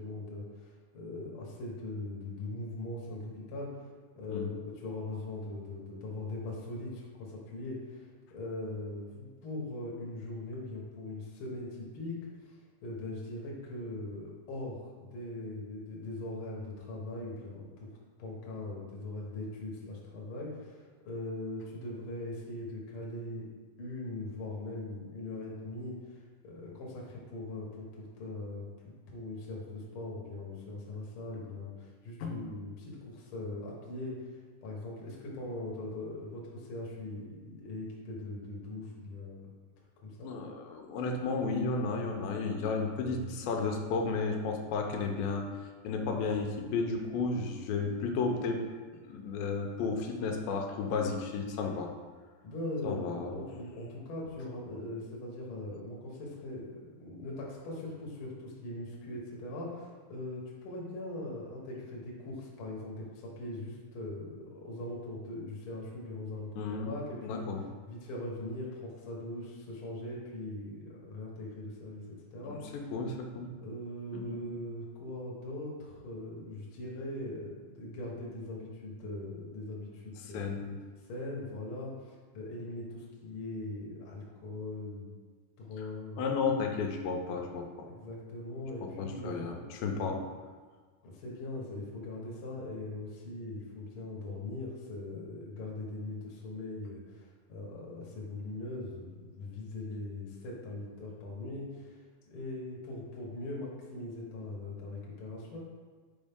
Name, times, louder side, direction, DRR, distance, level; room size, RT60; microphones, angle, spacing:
voice 1, 0.0-3.8 4.2-23.5 23.8-39.5 40.0-40.3 43.0-43.3 52.4-67.5 67.9-72.8 73.6-80.6 81.0-85.1 85.6-86.2 87.8-89.5 91.0-102.0 102.3-105.6, left 2 dB, 55° left, -3 dB, 1.6 m, -41 dB
voice 2, 40.2-45.5 45.8-48.6 49.0-51.9 52.8-53.4 66.6-67.7 72.4-72.6 72.9-73.5 74.1-74.5 80.3-80.8 85.8-85.9 86.2-87.9 88.8-90.3, left 4 dB, 85° left, 2 dB, 2.5 m, -33 dB
7.2 x 5.2 x 3.6 m, 1.5 s
omnidirectional pair, 4.1 m